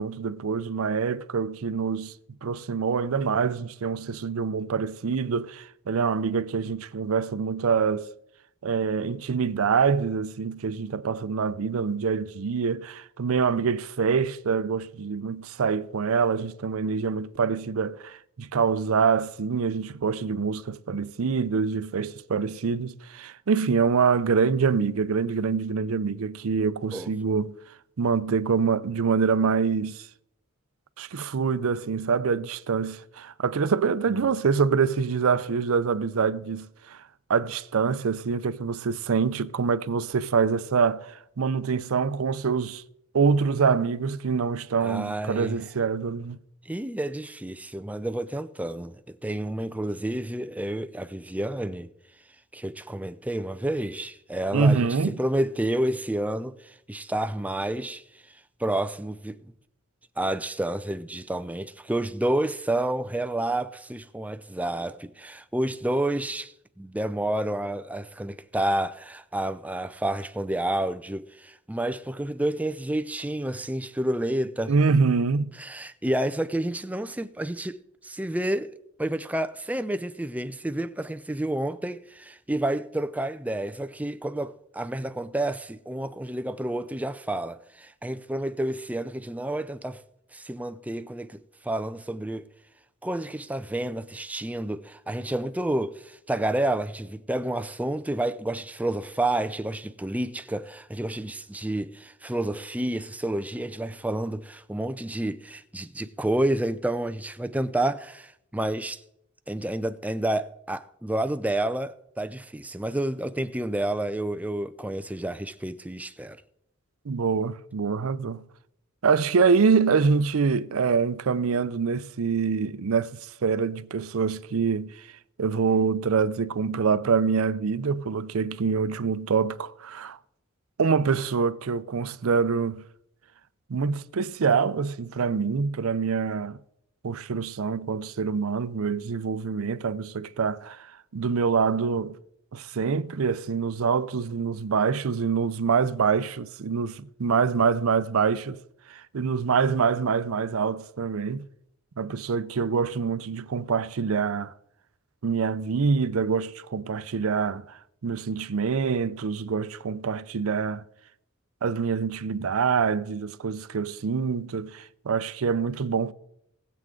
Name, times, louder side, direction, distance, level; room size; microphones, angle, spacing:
voice 1, 0.0-2.1 2.4-8.1 8.6-27.5 28.0-30.1 31.0-37.0 37.3-42.8 43.1-46.4 54.5-55.2 74.7-75.5 117.1-118.4 119.0-125.1 125.4-130.2 130.8-132.8 133.7-136.6 137.0-142.2 142.5-148.6 148.9-151.5 152.0-154.5 155.2-160.8 161.6-166.1, right 5 dB, 90° right, 0.5 m, -25 dB
voice 2, 44.8-45.6 46.7-51.9 52.5-59.5 60.2-74.7 75.6-78.7 79.0-90.0 90.3-92.5 93.0-109.0 109.5-116.4, right 1 dB, 5° right, 0.4 m, -30 dB
19.5 x 7.8 x 3.8 m
head